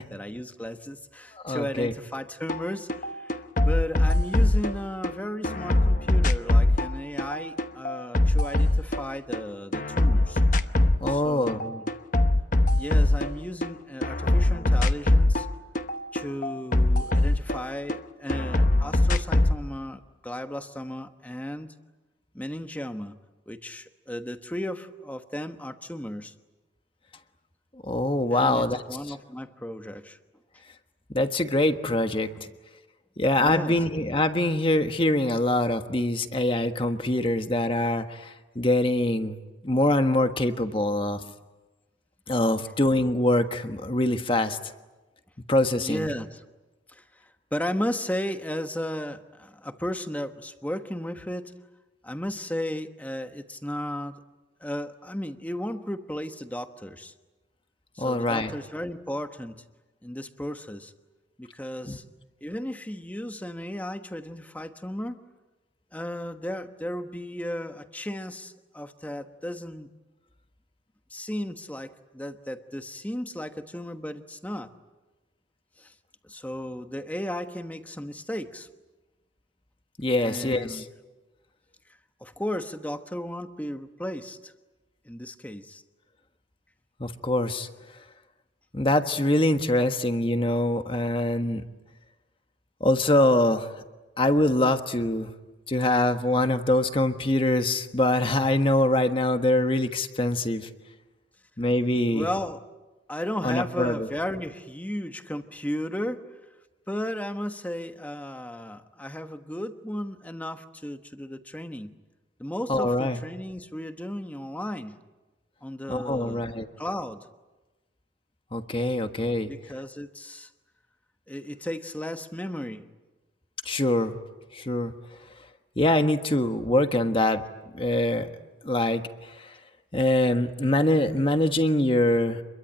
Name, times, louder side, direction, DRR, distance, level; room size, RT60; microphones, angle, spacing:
voice 1, 0.0-10.4 11.0-11.9 12.8-15.5 16.1-21.7 22.3-23.2 23.5-26.3 28.3-30.2 33.4-33.8 45.8-46.4 46.9-47.0 47.5-51.5 52.0-54.1 54.6-57.1 57.9-59.6 60.0-60.9 61.4-62.0 62.4-65.2 65.9-69.9 71.1-74.7 75.8-75.9 76.2-78.7 80.2-80.9 82.2-84.5 85.0-85.8 102.1-102.6 103.1-106.2 106.9-111.9 112.4-115.0 115.6-116.4 116.8-117.2 119.4-120.5 121.3-122.8, left 1 dB, 10° left, 8 dB, 1.2 m, -35 dB
voice 2, 1.3-1.9 11.0-11.6 27.8-29.1 31.1-32.3 33.2-39.4 39.6-41.2 42.3-44.6 45.5-46.1 58.0-58.5 61.9-62.0 80.0-80.9 87.0-87.7 88.7-91.6 92.8-93.7 94.2-95.3 95.7-100.7 101.6-102.3 103.4-104.1 112.7-113.2 115.9-116.7 118.5-119.5 123.6-124.2 124.5-124.9 125.8-127.4 127.7-128.3 128.6-129.5 129.9-132.4, left 1 dB, 30° left, 8 dB, 1.4 m, -24 dB
sound 1, 2.5-2.6 2.9-5.1 5.4-9.4 9.7-11.2 11.5-13.7 14.0-18.0 18.3-19.6, left 1 dB, 45° left, 1.0 m, -22 dB
28.0 x 22.5 x 8.9 m, 1.2 s
head